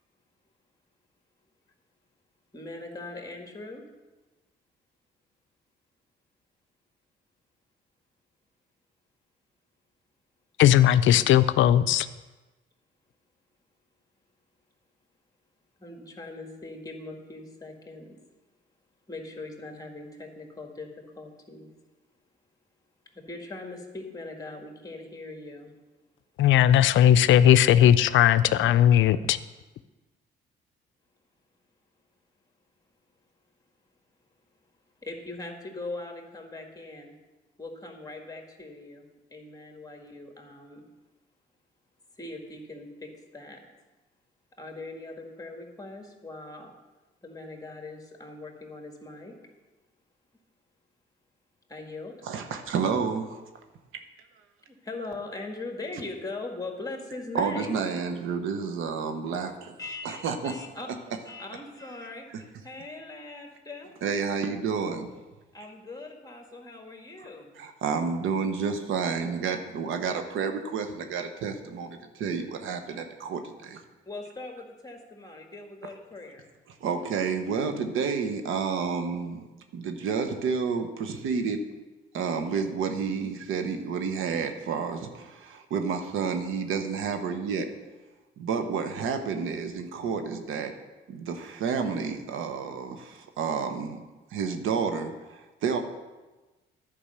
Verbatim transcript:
Man of God, Andrew. His mic is still closed. I'm trying to see, give him a few seconds. Make sure he's not having technical difficulties. If you're trying to speak, man of God, we can't hear you. Yeah, that's what he said. He said he's trying to unmute. If you have to go out and come back in, we'll come right back to you. Amen. While you um, see if you can fix that. Are there any other prayer requests while the man of God is um, working on his mic? I yield. Hello. Hello, Andrew. There you go. Well, bless his name. Oh, that's not Andrew. This is um, Laughter. Oh, I'm sorry. Hey, Laughter. Hey, how you doing? I'm good, Apostle. How are you? I'm doing just fine. I got I got a prayer request and I got a testimony to tell you what happened at the court today. Well, start with the testimony, then we'll go to prayer. Okay. Well, today um, the judge still proceeded um, with what he said he what he had for us with my son. He doesn't have her yet. But what happened is in court is that the family of um, his daughter, they'll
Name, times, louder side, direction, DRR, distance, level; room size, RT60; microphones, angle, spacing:
voice 1, 2.5-3.9 15.8-18.2 19.1-21.7 23.1-25.7 35.0-37.1 37.6-40.8 42.2-43.6 44.6-46.7 47.2-49.4 51.7-52.2 54.7-57.8 59.8-60.9 61.2-63.9 65.5-67.5 74.0-76.5, left 2 dB, 20° left, 2 dB, 1.7 m, -40 dB
voice 2, 10.6-12.1 26.4-29.4, left 11 dB, 75° left, 14 dB, 0.5 m, -18 dB
voice 3, 52.3-53.4 57.3-59.7 60.0-60.5 64.0-65.1 67.6-73.8 76.8-79.4 79.7-81.6 82.1-87.7 88.4-90.7 91.1-94.0 94.3-95.8, right 5 dB, 85° right, 6 dB, 1.0 m, -30 dB
10.0 x 5.2 x 6.7 m, 1.2 s
cardioid pair, 90°, 20 cm